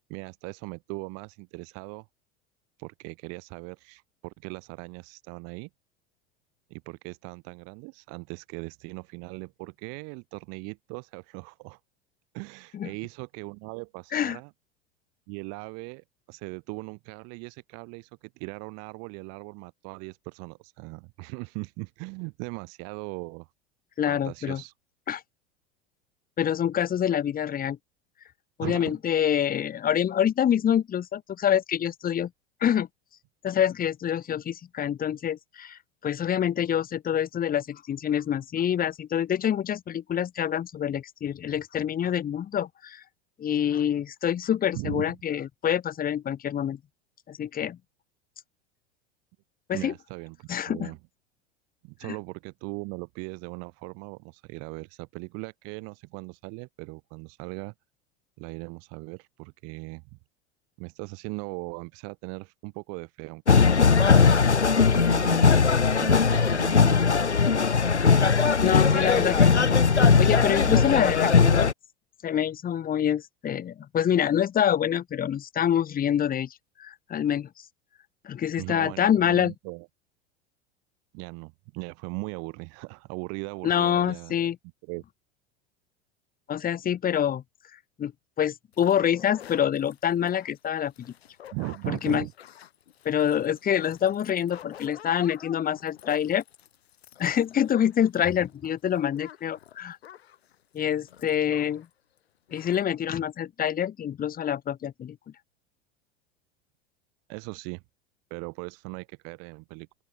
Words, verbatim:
Mira, hasta eso me tuvo más interesado porque quería saber por qué las arañas estaban ahí y por qué estaban tan grandes antes que destino final de por qué el tornillito se aflojó e hizo que un ave pasara y el ave se detuvo en un cable y ese cable hizo que tirara un árbol y el árbol mató a diez personas. O sea, demasiado Claro, pero, fantasioso. pero son casos de la vida real. Obviamente, ahori- ahorita mismo incluso, tú sabes que yo estudio, tú sabes que yo estudio geofísica, entonces, pues obviamente yo sé todo esto de las extinciones masivas y todo. De hecho, hay muchas películas que hablan sobre el, extir- el exterminio del mundo y estoy súper segura que puede pasar en cualquier momento. Así que, pues Mira, sí, está bien, pues, eh, solo porque tú me lo pides de una forma, vamos a ir a ver esa película que no sé cuándo sale, pero cuando salga la iremos a ver porque me estás haciendo empezar a tener un poco de fe, aunque sea poquito. no, sí, la verdad que sí. Oye, pero incluso la de las Beatles se me hizo muy, este, pues mira, no estaba buena, pero nos estábamos riendo de ella, al menos, porque sí estaba No, en tan algún mala. momento ya no, ya fue muy aburrida, aburrida, aburrida, No, ya. sí, creo. o sea, sí, pero mm, pues hubo risas, pero de lo tan mala que estaba la película, porque ima- pero es que nos estamos riendo porque le estaban metiendo más al tráiler. Es que tuviste el tráiler, porque yo te lo mandé, creo, y este, y sí le metieron más al tráiler que incluso a la propia película. Eso sí, pero por eso no hay que caer en películas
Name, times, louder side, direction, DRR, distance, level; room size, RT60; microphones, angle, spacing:
voice 1, 0.1-2.1 2.8-5.7 6.7-11.8 12.3-14.5 15.3-23.5 24.1-24.7 28.6-28.9 44.7-45.2 49.7-51.0 51.8-57.7 58.4-60.2 60.8-64.6 64.9-65.6 66.0-67.1 78.6-79.9 81.1-84.4 84.9-85.0 91.5-92.3 107.3-107.8 108.3-110.0, right 32 dB, 45° right, 3.0 m, -39 dB
voice 2, 24.0-24.6 25.1-25.2 26.4-27.8 28.6-32.3 32.6-32.9 33.4-43.0 43.4-46.8 47.3-47.8 49.7-49.9 50.5-50.9 52.0-52.1 68.6-71.7 72.2-77.5 78.2-79.5 83.6-84.6 86.5-87.4 88.0-88.1 88.4-91.1 91.9-92.2 93.0-96.4 97.2-100.0 100.7-101.9 102.5-105.2, left 9 dB, 25° left, 2.3 m, -26 dB
sound 1, 63.5-71.7, left 5 dB, 85° left, 1.0 m, -19 dB
sound 2, 88.7-101.9 102.2-102.3 102.5-102.8, left 11 dB, 70° left, 4.7 m, -49 dB
open air
figure-of-eight pair, 85°, 33 cm